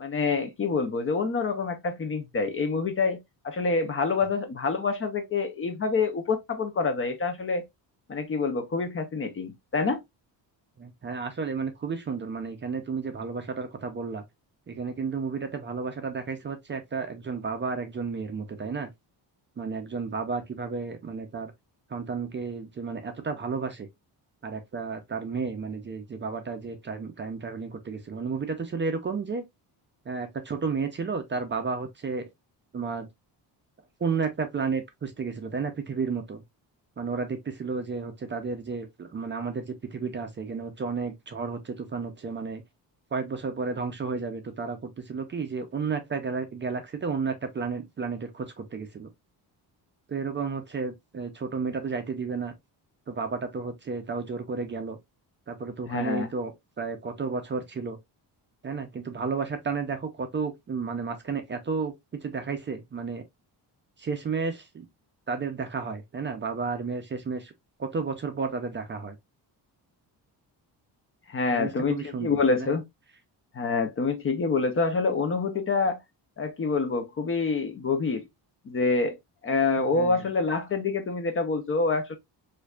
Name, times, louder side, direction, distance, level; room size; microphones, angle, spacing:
voice 1, 0.0-3.2 3.4-7.6 8.1-10.0 55.8-56.3 71.3-72.8 73.5-76.0 76.4-78.2 78.7-79.2 79.4-82.2, left 4 dB, 30° left, 0.5 m, -26 dB
voice 2, 10.8-14.2 14.7-18.9 19.6-21.5 21.9-23.9 24.4-29.4 30.1-32.3 32.7-33.1 34.0-36.4 37.0-42.6 43.1-49.1 50.1-52.5 53.1-55.0 55.5-56.5 56.8-58.0 58.6-61.9 62.2-63.2 64.0-64.9 65.3-67.5 67.8-69.2 71.5-72.7 79.9-80.2, right 5 dB, 30° right, 0.4 m, -32 dB
4.4 x 2.6 x 2.2 m
cardioid pair, 165°, 42 cm